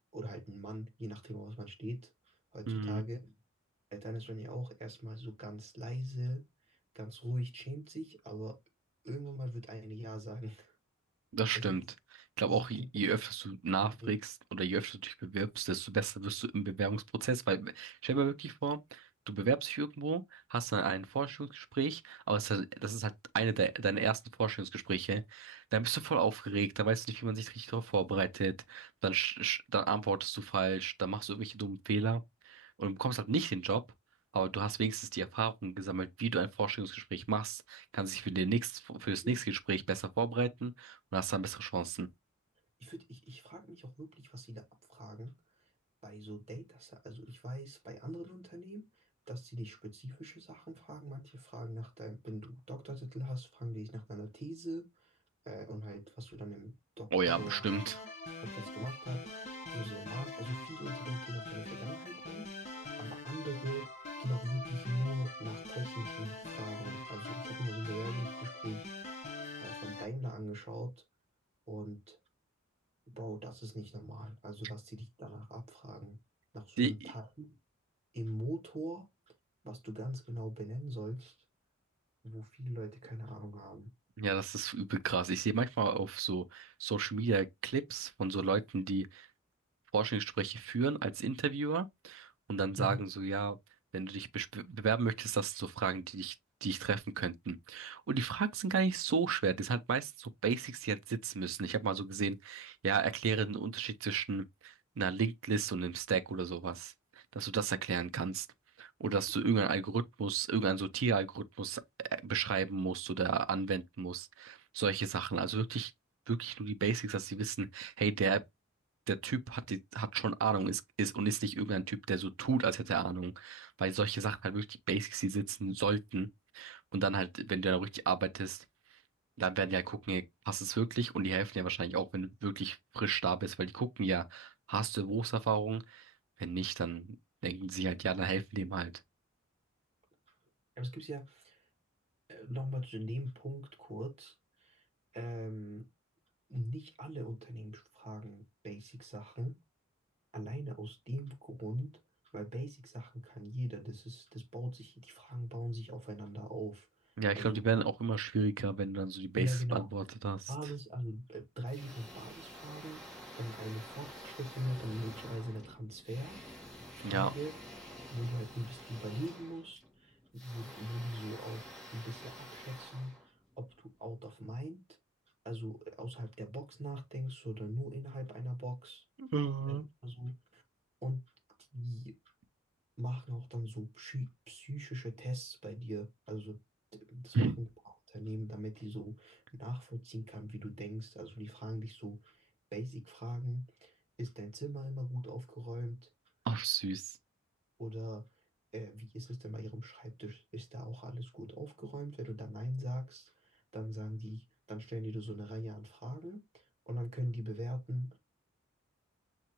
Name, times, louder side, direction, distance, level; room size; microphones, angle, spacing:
voice 1, 0.1-3.3 3.9-8.6 9.0-10.7 11.5-11.8 12.5-12.9 14.0-14.1 39.2-39.4 42.8-44.6 44.9-45.3 46.0-55.2 55.4-57.6 58.4-63.9 64.2-68.9 69.6-71.0 71.7-72.2 73.1-76.2 76.5-77.6 78.1-79.1 79.6-81.4 82.2-83.9 92.8-93.0 140.8-141.7 142.3-144.8 145.1-145.9 146.5-149.6 150.3-152.0 152.3-157.6 159.4-159.9 160.5-166.4 167.0-167.5 168.1-174.8 175.4-179.0 179.7-180.6 181.0-181.2 181.7-182.1 183.0-186.6 186.9-187.7 188.1-196.1 197.8-198.3 198.7-208.2, equal, 30° right, 1.1 m, -41 dB
voice 2, 2.7-3.0 11.3-11.8 12.4-33.8 34.3-42.1 57.1-58.0 76.8-76.9 84.2-89.3 89.9-93.6 93.9-96.3 96.6-106.9 107.3-108.5 108.8-111.8 112.1-115.9 116.3-118.4 119.1-126.3 126.5-128.6 129.4-136.1 136.4-137.1 137.4-138.9 157.2-160.5 167.0-167.3 179.2-179.8 187.3-187.6 196.5-197.0, right 5 dB, 85° right, 0.5 m, -33 dB
sound 1, 57.3-70.0, left 2 dB, 35° left, 0.9 m, -44 dB
sound 2, 161.7-173.9, equal, 5° left, 1.3 m, -50 dB
6.6 x 2.3 x 2.9 m
head